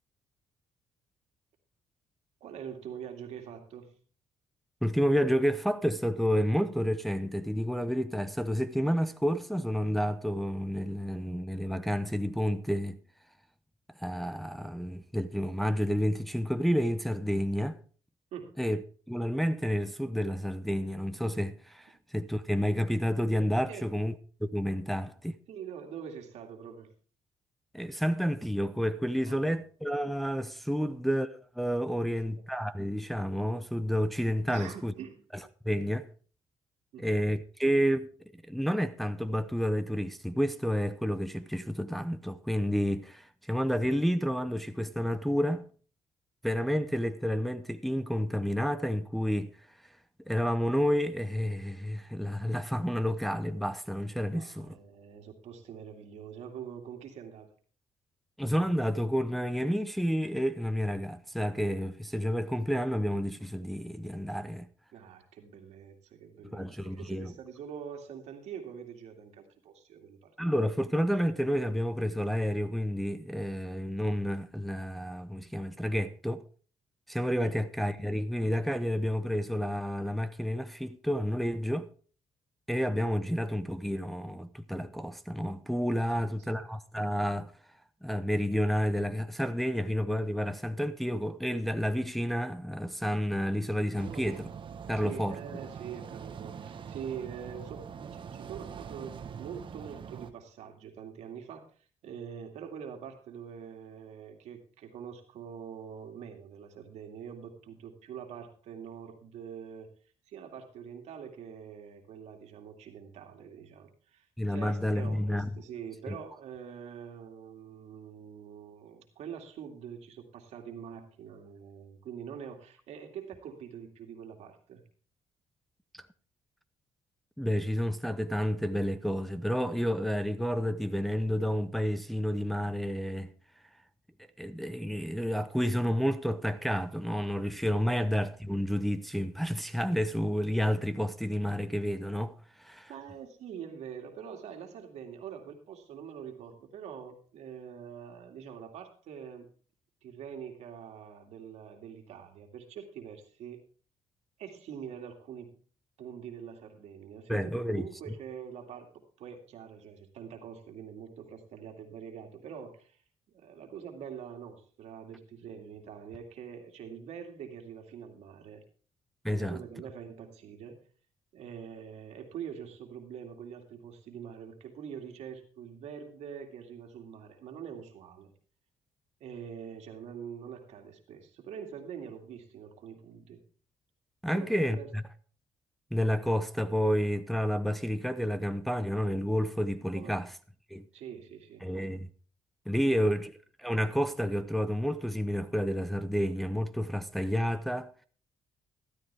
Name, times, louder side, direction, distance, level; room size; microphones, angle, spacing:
voice 1, 2.4-4.0 18.3-18.6 23.7-23.9 25.5-26.9 29.3-29.5 30.8-30.9 31.9-32.4 34.5-35.2 36.9-37.2 54.3-57.5 64.9-70.3 77.4-77.5 86.1-86.6 94.9-101.7 102.0-109.9 110.3-124.8 142.9-149.5 150.0-153.6 154.4-155.6 156.0-163.0 163.3-168.6 169.3-170.8 171.3-178.3 179.2-183.4 184.3-184.9 189.9-190.2 190.9-191.7 192.8-193.3, right 8 dB, 80° right, 2.2 m, -44 dB
voice 2, 4.8-13.0 14.0-17.8 18.6-18.8 19.1-24.1 24.4-25.3 27.7-31.3 31.6-34.9 35.6-36.1 37.0-38.1 38.5-45.6 46.4-49.6 50.3-54.7 58.4-64.7 66.4-67.3 70.4-76.5 77.1-81.9 82.7-87.5 88.0-94.5 94.9-95.4 114.4-115.5 116.1-116.2 125.9-126.1 127.4-133.3 134.4-142.9 157.3-157.9 169.2-169.6 184.2-185.0 185.9-190.3 190.7-190.9 191.6-192.1 192.7-193.3 193.6-197.9, equal, ahead, 0.7 m, -30 dB
sound 1, 94.0-100.3, right 7 dB, 45° right, 1.1 m, -43 dB
13.0 x 12.5 x 3.4 m
cardioid pair, 100°, 11 cm